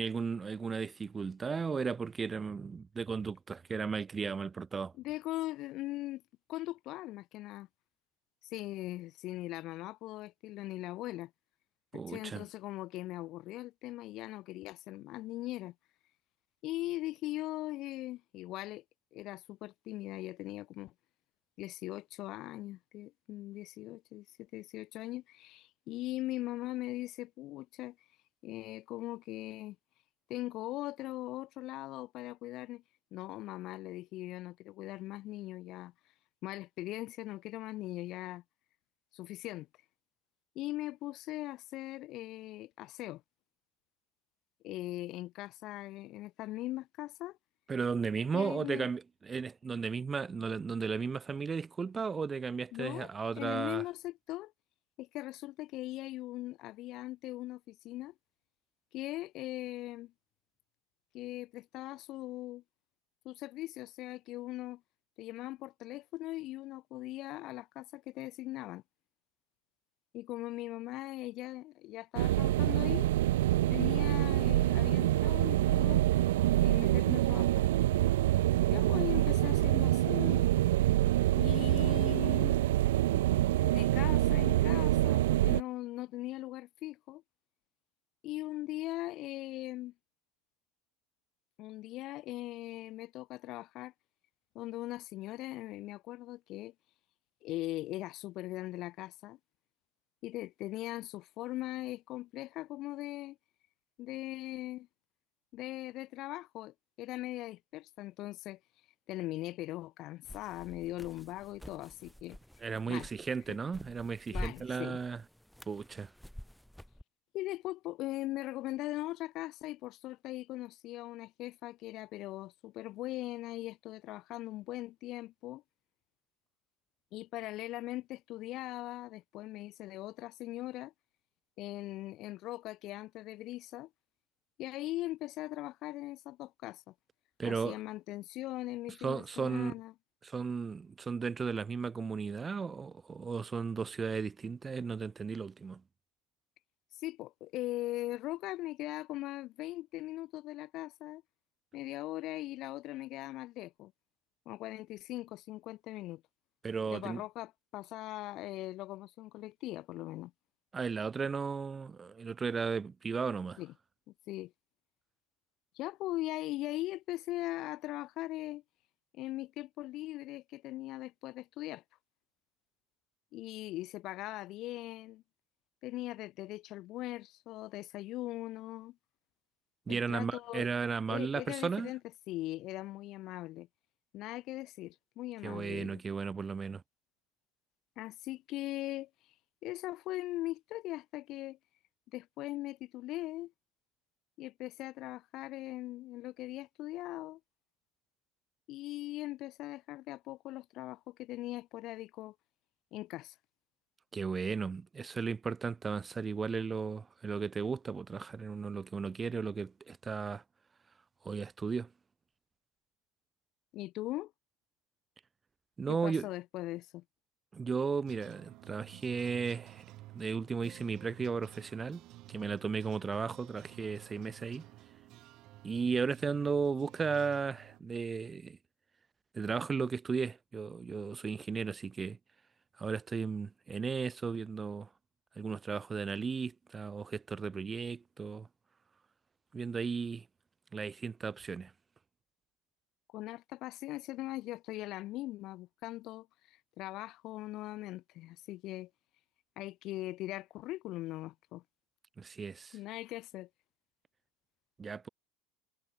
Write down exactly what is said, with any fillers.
algún, alguna dificultad o era porque era de conductas, que era mal criado, mal portado? De co- mm, conductual, más que nada. Sí, sí, ni la mamá pudo vestirlo, ni la abuela. ¿Cachai? Pucha. Entonces como que me aburrió el tema y ya no quería ser más niñera. Y dije yo, eh, igual e- era súper tímida, ya tenía como dieciocho años, die- dieciocho, diecisiete, dieciocho años. Y mi mamá me dice, pucha, eh, como que tengo otro, otro lado para cuidar. ni-". No, mamá, le dije yo, no quiero cuidar más niños, ya mala experiencia, no quiero más niños, ya suficiente. Y me puse a hacer eh, aseo eh, en casa, eh, en estas mismas casas ¿Pero donde mismo o te que, cambi- en es- donde misma, no la- donde la misma familia, disculpa, o te cambiaste no, a en el mismo otra? sector, es que resulta que ahí hay un, había antes una oficina que eh, que prestaba su, su servicio, o sea que uno te llamaban por teléfono y uno acudía a las casas que te designaban. Y como mi mamá ella ya estaba trabajando ahí, tenía, eh, había entrado y pudo eh, meterme a trabajar. Ya pues ahí empecé haciendo aseo y de casa en casa, porque no, no tenía lugar fijo. Y un día, eh, un día eh, me toca trabajar donde una señora, eh, me acuerdo que eh, era súper grande la casa y te- tenían su forma eh, compleja como de, de, de, de trabajo, era media dispersa, entonces terminé pero cansada, me dio lumbago y todo, así que Era muy mal, exigente, ¿no? Era muy exigente mal, sí. la... Pucha. Y después po- eh, me recomendaron otra casa y por suerte ahí conocí a una jefa que era pero súper buena y estuve trabajando un buen tiempo. Y paralelamente estudiaba, después me hice de otra señora en, en Roca que antes de Brisa, y ahí empecé a trabajar en esas dos casas. Hacía Pero mantenciones mi fin de son, son, semana. son, son dentro de la misma comunidad o, o son dos ciudades distintas. Eh, No te entendí lo último. Sí, po, eh, Roca me quedaba como a veinte minutos de la casa, media hora, y la otra me quedaba más lejos, como cuarenta y cinco, cincuenta minutos. Porque Pero para ten- Roca pasaba eh, locomoción colectiva, por lo menos. ah, en la otra no, el otro era de privado nomás. Sí, sí. Ya, pues, y ahí, y ahí empecé a, a trabajar eh, en mis tiempos libres que tenía después de estudiar, pues. Y, y se pagaba bien, tenía de- derecho al almuerzo, desayuno, ¿Y el eran, ama- trato eran amables eh, las era personas? diferente, sí, era muy amable, nada que decir, muy Qué amable bueno, ella. qué bueno por lo menos. Así que esa fue mi historia hasta que después me titulé y empecé a trabajar en en lo que había estudiado. Y empecé a dejar de a poco los trabajos que tenía esporádicos en casa. Qué bueno. Eso es lo importante, avanzar igual en lo, en lo que te gusta, pues trabajar en uno lo que uno quiere o lo que está hoy a estudio. ¿Y tú? ¿Qué No, yo, pasó después de eso? yo, mira, trabajé, de último hice mi práctica profesional, que me la tomé como trabajo, trabajé seis meses ahí. Y ahora estoy dando búsqueda de, de trabajo en lo que estudié. Yo, yo soy ingeniero, así que ahora estoy en, en eso, viendo algunos trabajos de analista o gestor de proyectos, viendo ahí las distintas opciones. Con harta paciencia nomás, yo estoy a la misma, buscando trabajo nuevamente. Así que hay que tirar currículum nomás, po. Así es. Nada hay que hacer. Ya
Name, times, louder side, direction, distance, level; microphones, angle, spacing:
voice 1, 0.0-4.9 11.9-12.4 47.7-53.8 112.6-115.2 115.7-116.1 137.4-137.7 139.0-139.7 140.2-145.8 156.6-157.2 160.7-163.6 179.9-181.9 185.4-186.8 204.1-210.4 211.2-211.9 215.8-216.3 217.5-219.8 220.1-222.0 222.3-224.6 225.6-228.6 229.3-232.2 232.8-234.9 235.4-238.5 239.5-240.2 240.7-241.7 252.2-252.8 254.8-255.1, right 5 dB, 25° right, 1.5 m, -35 dB
voice 2, 5.0-6.2 6.5-7.7 8.4-11.3 11.9-15.7 16.6-18.8 19.1-20.9 21.6-27.9 28.4-29.8 30.3-32.8 33.1-35.9 36.4-38.4 39.1-39.7 40.5-43.2 44.6-47.4 48.3-48.9 52.7-53.1 53.4-54.5 55.0-58.1 58.9-60.1 61.1-62.6 63.2-64.8 65.2-68.8 70.1-73.1 73.7-76.0 76.6-77.6 78.7-80.4 81.3-82.6 83.6-87.2 88.2-89.9 91.6-93.9 94.5-96.7 97.4-99.4 100.2-103.4 104.0-104.9 105.5-108.6 109.1-112.4 112.9-113.1 114.3-115.0 117.3-125.6 127.1-130.9 131.6-133.9 134.6-136.9 137.4-139.9 147.0-151.2 151.7-153.9 154.5-156.2 156.9-160.3 163.6-163.7 164.3-164.5 165.7-168.6 169.1-171.8 173.3-175.2 175.8-178.9 179.9-180.7 181.1-182.0 182.3-183.7 184.1-186.0 188.0-189.1 189.6-191.6 192.1-193.5 194.4-197.4 198.7-202.3 202.9-203.3 213.7-214.3 215.9-217.0 243.1-248.9 249.6-251.6 252.7-253.5, left 17 dB, 55° left, 1.2 m, -40 dB
Oil Burner, 72.2-85.6, right 15 dB, 75° right, 0.5 m, -26 dB
sound 1, 110.2-117.0, equal, ahead, 2.8 m, -47 dB
sound 2, 218.0-227.8, right 18 dB, 55° right, 1.5 m, -53 dB
hypercardioid pair, 80°, 0 cm